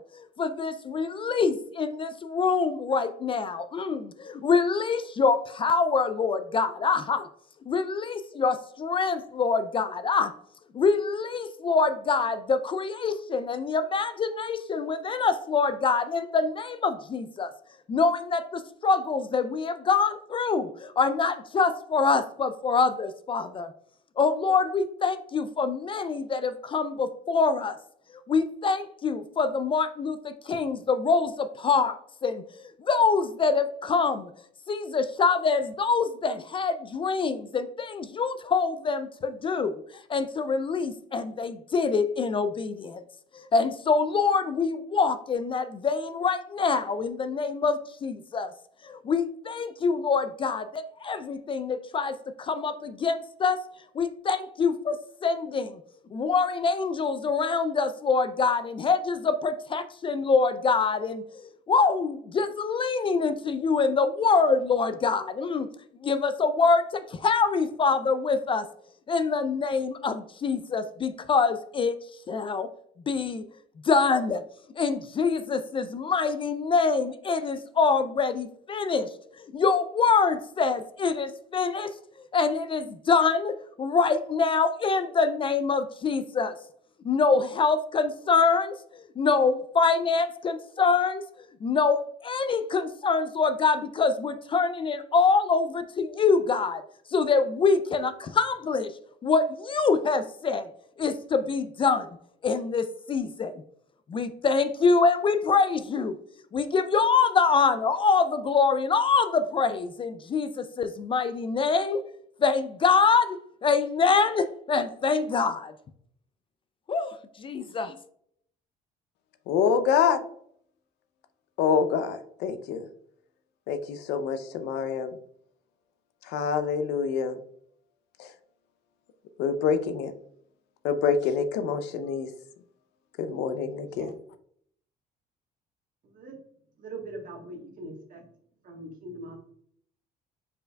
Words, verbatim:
for this release in this room right now. Mm. Release your power, Lord God. Ah, release your strength, Lord God. Ah, release, Lord God, the creation and the imagination within us, Lord God, in the name of Jesus. Knowing that the struggles that we have gone through are not just for us, but for others, Father. Oh, Lord, we thank you for many that have come before us. We thank you for the Martin Luther Kings, the Rosa Parks, and those that have come, Cesar Chavez, those that had dreams and things you told them to do and to release, and they did it in obedience. And so, Lord, we walk in that vein right now in the name of Jesus. We thank you, Lord God, that everything that tries to come up against us, we thank you for sending warring angels around us, Lord God, and hedges of protection, Lord God, and whoa, just leaning into you in the word, Lord God. Mm, give us a word to carry, Father, with us in the name of Jesus, because it shall be done. In Jesus' mighty name, it is already finished. Your word says it is finished and it is done right now in the name of Jesus. No health concerns, no finance concerns, no any concerns, Lord God, because we're turning it all over to you, God, so that we can accomplish what you have said is to be done in this season. We thank you and we praise you. We give you all the honor, all the glory, and all the praise in Jesus' mighty name. Thank God, amen, and thank God. Whew, Jesus. Oh, God. Oh, God. Thank you. Thank you so much, Tamaria. Hallelujah. We're breaking it. We're breaking it. Come on, Shanice. Good morning again. A little bit about what you can expect from Kingdom Authors.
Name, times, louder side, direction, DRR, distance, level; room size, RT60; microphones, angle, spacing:
voice 1, 0.0-7.3 7.7-10.3 10.7-17.5 17.9-23.7 24.2-27.7 28.3-32.0 32.2-34.3 34.7-43.0 43.3-48.5 48.8-53.6 53.9-55.8 56.1-65.7 66.0-68.7 69.1-72.0 72.3-72.7 73.1-73.4 73.8-74.4 74.8-79.1 79.4-81.9 82.2-86.5 87.0-91.2 91.6-96.8 97.1-98.9 99.2-100.7 101.0-102.1 102.4-103.5 104.1-106.1 106.5-112.0 112.4-115.7 116.9-118.0, left 4 dB, 30° left, 11 dB, 0.3 m, -25 dB
voice 2, 119.5-120.2 121.6-122.8 123.7-125.2 126.3-127.4 128.2-128.3 129.4-130.1 130.8-132.3 133.2-134.1, left 6 dB, 85° left, 10 dB, 0.5 m, -26 dB
voice 3, 136.8-138.2 138.6-139.4, right 2 dB, 55° right, 2 dB, 1.3 m, -41 dB
5.2 x 4.3 x 2.2 m, 0.65 s
cardioid pair, 110°, 17 cm